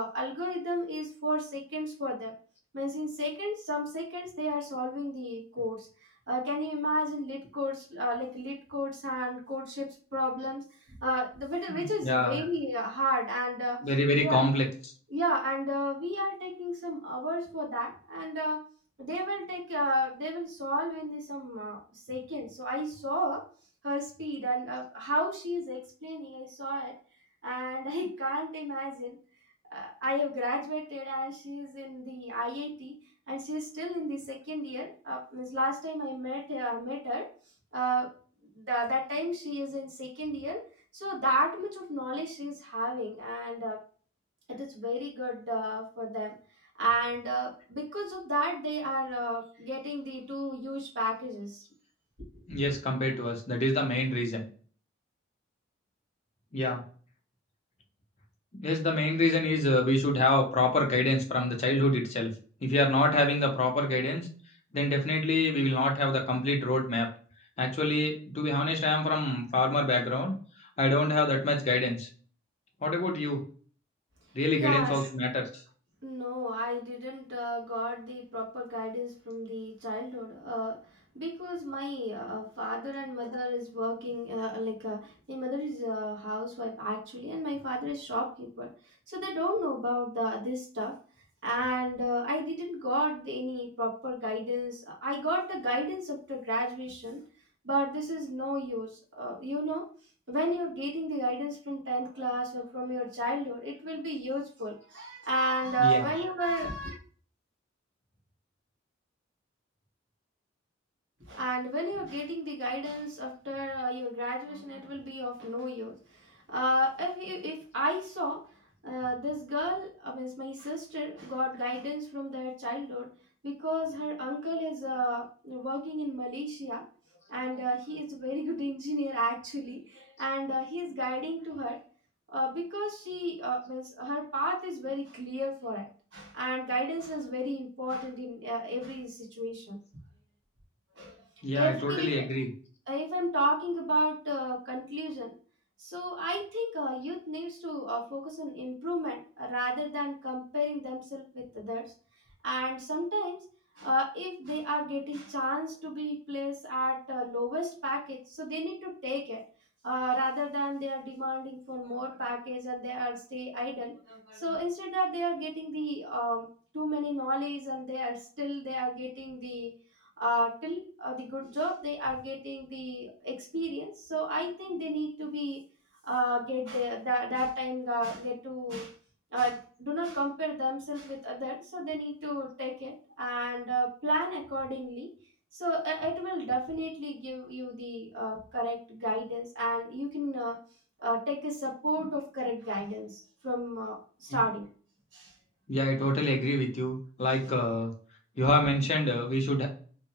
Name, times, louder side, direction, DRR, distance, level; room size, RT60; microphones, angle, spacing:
voice 1, 0.0-2.3 2.7-5.9 6.3-10.6 11.0-13.8 14.1-14.4 15.1-18.6 19.0-21.8 22.1-23.4 23.8-26.9 27.4-29.2 29.7-32.9 33.3-37.3 37.7-38.1 38.5-40.6 40.9-43.8 44.5-46.3 46.8-51.6 52.3-52.4 74.6-75.1 76.0-80.8 81.1-88.7 89.1-90.9 91.4-97.2 97.6-99.8 100.3-107.0 111.3-115.9 116.2-118.4 118.8-123.1 123.4-126.8 127.3-131.8 132.3-139.8 141.0-141.2 141.5-142.2 142.9-145.3 145.8-151.9 152.4-153.4 153.8-159.4 159.8-166.4 166.7-169.7 170.2-175.6 176.0-178.9 179.3-185.1 185.5-190.5 191.0-194.7 195.1-195.3 197.4-197.5, equal, 65° right, -2 dB, 1.0 m, -32 dB
voice 2, 11.7-12.4 13.8-14.7 52.5-54.4 56.5-56.8 58.6-62.3 62.6-64.3 64.7-67.1 67.6-70.3 70.8-72.1 72.8-73.4 74.3-75.5 105.8-106.0 141.4-142.5 195.7-197.9 198.4-199.7, left 1 dB, 35° left, 2 dB, 0.5 m, -27 dB
2.7 x 2.0 x 2.7 m, 0.41 s
head